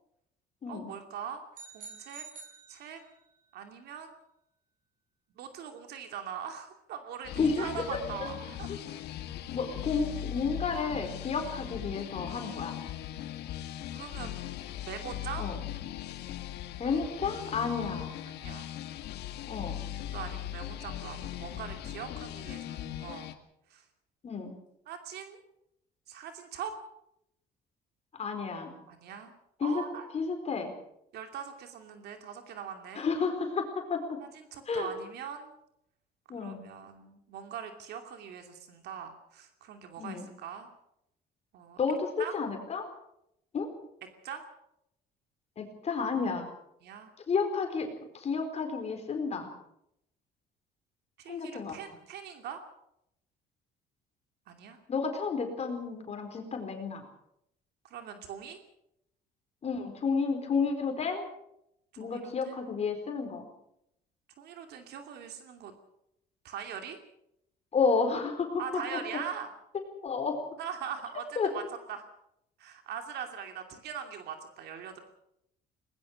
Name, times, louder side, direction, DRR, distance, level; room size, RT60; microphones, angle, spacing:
voice 1, 0.7-1.4 1.7-2.2 2.7-3.0 3.5-4.2 5.4-9.0 13.9-14.4 14.8-15.5 18.3-18.7 20.1-23.3 23.7-23.8 24.9-25.4 26.1-26.7 28.9-29.3 29.6-30.1 31.1-33.1 34.5-35.5 36.4-40.7 41.5-41.8 42.2-42.3 44.2-44.4 46.8-47.1 51.2-52.6 54.5-54.8 57.8-58.6 62.0-62.5 64.4-65.7 66.4-67.0 68.6-69.5 70.6-71.6 71.9-72.0 72.6-75.0, right 8 dB, 75° right, 5 dB, 2.7 m, -41 dB
sound 1, 1.5-3.4, right 5 dB, 50° right, 6.9 m, -48 dB
sound 2, 7.2-23.3, left 12 dB, 80° left, 1.9 m, -39 dB
voice 2, 7.4-7.7 8.2-8.3 9.5-12.8 15.4-15.6 16.8-18.1 19.5-19.8 24.2-24.5 28.1-28.7 29.6-29.8 30.1-30.7 32.9-34.2 34.7-34.9 36.3-36.6 40.0-40.3 41.8-42.9 43.5-43.7 45.6-46.5 47.3-49.5 51.3-51.8 54.9-57.0 59.6-61.2 62.0-63.5 67.7-69.0 70.0-70.4 71.4-71.5, left 5 dB, 40° left, 4 dB, 4.3 m, -31 dB
21.5 x 20.0 x 6.4 m, 0.79 s
cardioid pair, 110°, 17 cm